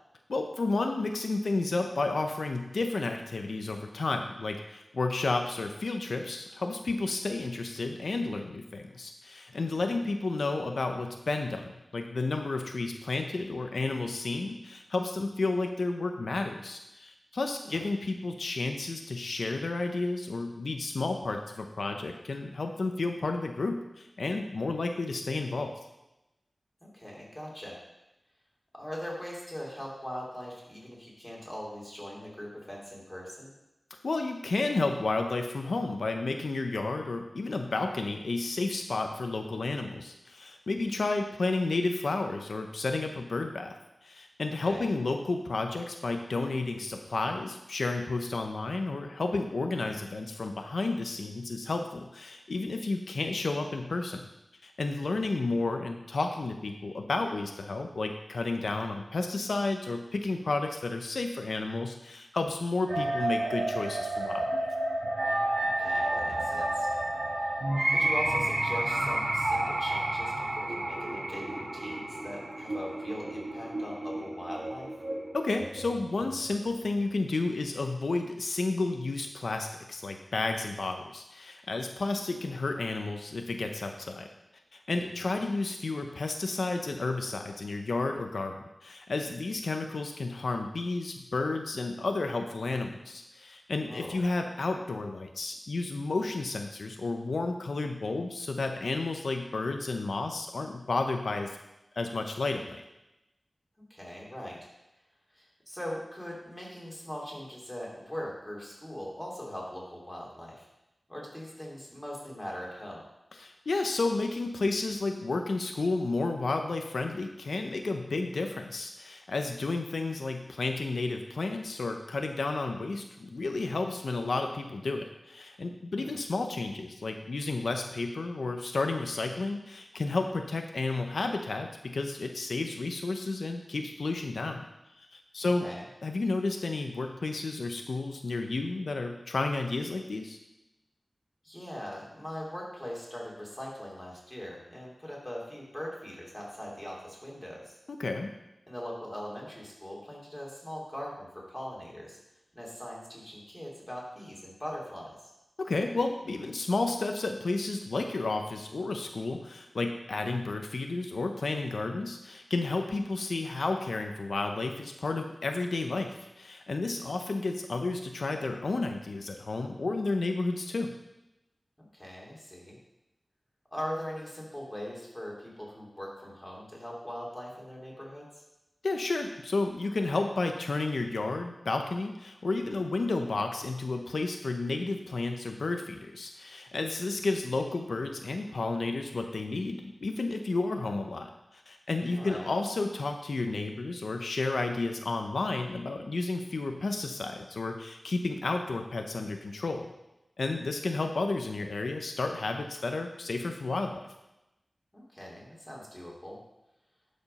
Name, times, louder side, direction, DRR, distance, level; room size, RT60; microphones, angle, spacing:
voice 1, 0.3-25.7 34.0-43.8 44.0-54.3 54.6-64.7 75.3-84.3 84.7-101.6 101.9-102.8 113.3-134.7 135.0-135.7 136.0-140.4 147.9-148.3 155.6-170.9 178.8-199.9 200.4-204.0, left 3 dB, 85° left, 4 dB, 0.7 m, -32 dB
voice 2, 9.7-10.1 17.6-17.8 26.8-27.8 28.7-33.5 44.7-44.9 55.0-55.2 65.6-66.9 67.9-74.9 85.2-85.4 93.8-94.2 103.9-104.6 105.3-110.7 111.1-113.0 125.9-126.2 135.6-135.8 141.4-147.8 148.7-152.2 152.5-155.1 171.9-172.8 173.7-178.4 192.1-192.5 204.9-206.4, equal, 10° left, -4 dB, 3.1 m, -41 dB
sound 1, 62.9-76.9, right 1 dB, 50° right, 1.6 m, -31 dB
11.0 x 5.2 x 5.4 m, 0.93 s
wide cardioid pair, 80°, 0 cm